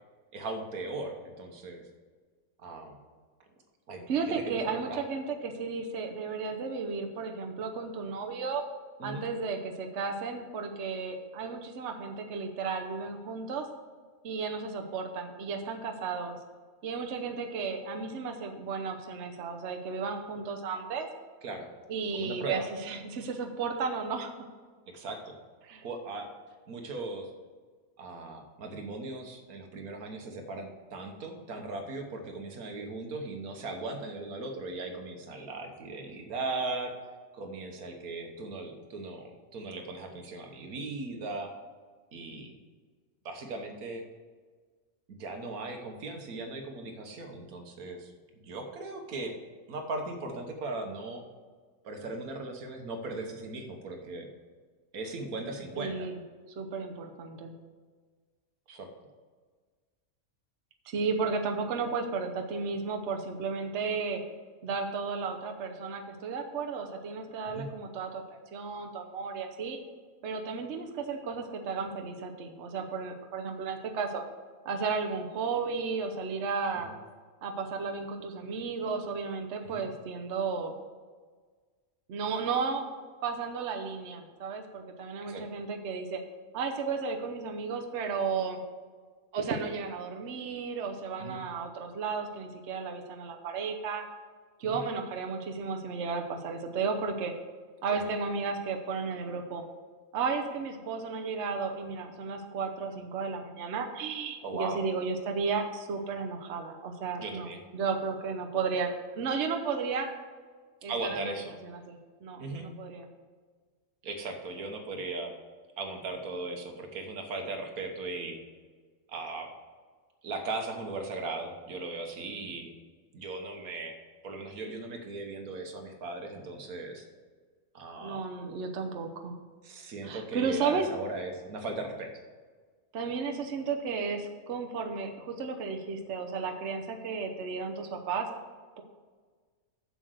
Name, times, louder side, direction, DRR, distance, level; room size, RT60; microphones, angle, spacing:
voice 1, 0.3-1.8 2.6-3.0 3.9-4.6 4.8-5.0 9.0-9.2 21.4-21.7 22.1-22.7 24.9-25.4 25.8-26.3 26.7-27.3 28.0-37.0 37.3-41.5 42.1-42.5 43.2-44.0 45.1-49.4 49.7-51.3 51.8-54.3 54.9-56.1 58.7-58.9 67.5-67.7 79.6-79.9 85.2-85.4 91.2-91.4 94.6-94.8 97.9-98.0 104.4-104.8 107.2-107.6 110.9-111.5 112.4-112.7 114.0-115.3 115.8-118.4 119.1-119.5 120.2-122.7 123.1-123.9 124.2-127.0 127.7-128.2 129.6-132.1, right 3 dB, 85° right, 4 dB, 1.6 m, -38 dB
voice 2, 4.1-8.6 9.0-13.7 14.2-16.4 16.8-21.1 21.9-24.3 25.6-25.8 55.7-56.2 56.6-57.5 60.8-64.2 64.6-68.2 68.5-69.8 70.2-74.2 74.6-76.9 77.4-80.7 82.1-82.8 83.2-86.2 86.5-88.6 89.3-94.0 94.6-97.3 97.8-99.6 100.1-110.1 110.8-111.3 111.6-113.1 128.0-129.4 130.0-130.9 132.9-138.3, right 5 dB, 55° right, 4 dB, 1.1 m, -33 dB
7.5 x 6.9 x 6.4 m, 1.5 s
omnidirectional pair, 1.5 m